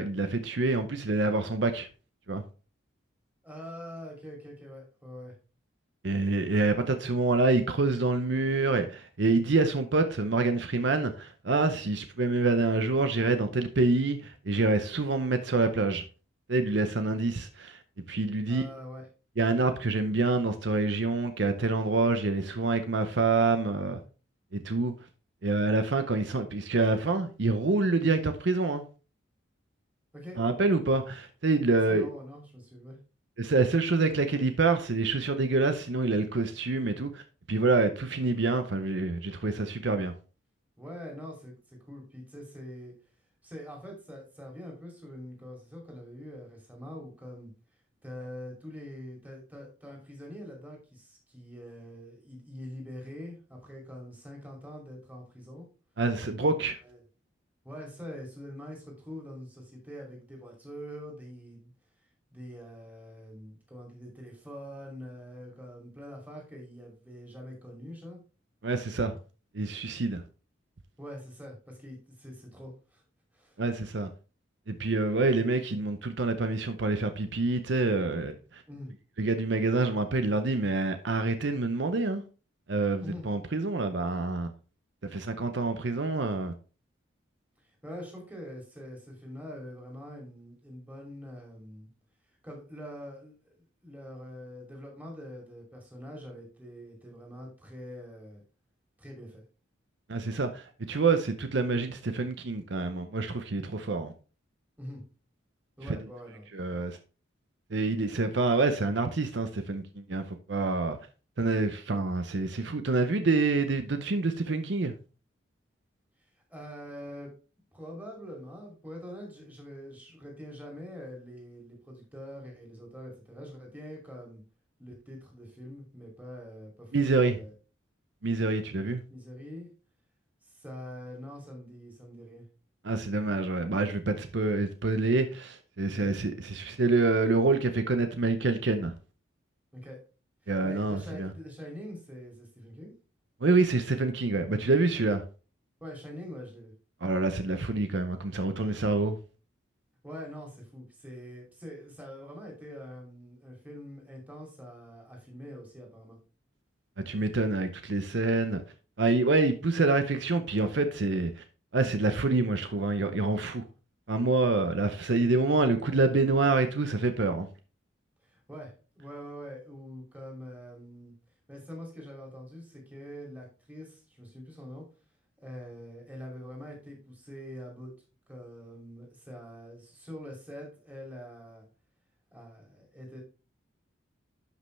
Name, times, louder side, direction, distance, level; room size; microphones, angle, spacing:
voice 1, 0.0-1.9 2.3-2.4 6.0-16.0 16.5-17.8 18.1-18.6 19.4-24.0 24.5-24.9 25.4-28.8 30.4-32.1 33.4-37.2 37.5-40.1 56.0-56.8 68.6-69.2 69.5-70.2 73.6-74.1 74.7-78.6 79.2-82.2 82.7-84.5 85.0-86.5 100.1-104.1 105.9-106.0 106.5-107.0 107.7-110.2 110.5-111.0 111.4-114.9 126.9-127.4 128.2-129.0 132.8-138.9 140.5-141.3 143.4-145.2 147.0-149.2 157.1-158.6 159.0-161.4 161.7-163.6 164.1-167.5, right 3 dB, 60° right, 0.7 m, -27 dB
voice 2, 3.4-5.3 18.5-19.1 30.1-30.4 31.9-33.0 40.8-42.9 43.4-47.5 48.0-55.7 56.8-57.0 57.6-61.7 62.3-68.2 71.0-73.0 73.3-73.6 78.7-78.9 83.0-83.3 87.8-91.9 92.4-98.4 99.0-99.4 104.8-105.0 105.8-106.8 116.5-117.3 117.7-124.4 124.8-127.5 128.7-128.8 129.1-129.7 130.4-132.5 135.9-136.1 139.7-140.0 140.4-142.9 145.8-146.7 150.0-156.2 168.2-171.1 171.5-174.9 175.4-177.9 178.3-181.7 182.3-183.2, equal, 10° right, 2.5 m, -44 dB
11.5 x 5.4 x 3.2 m
head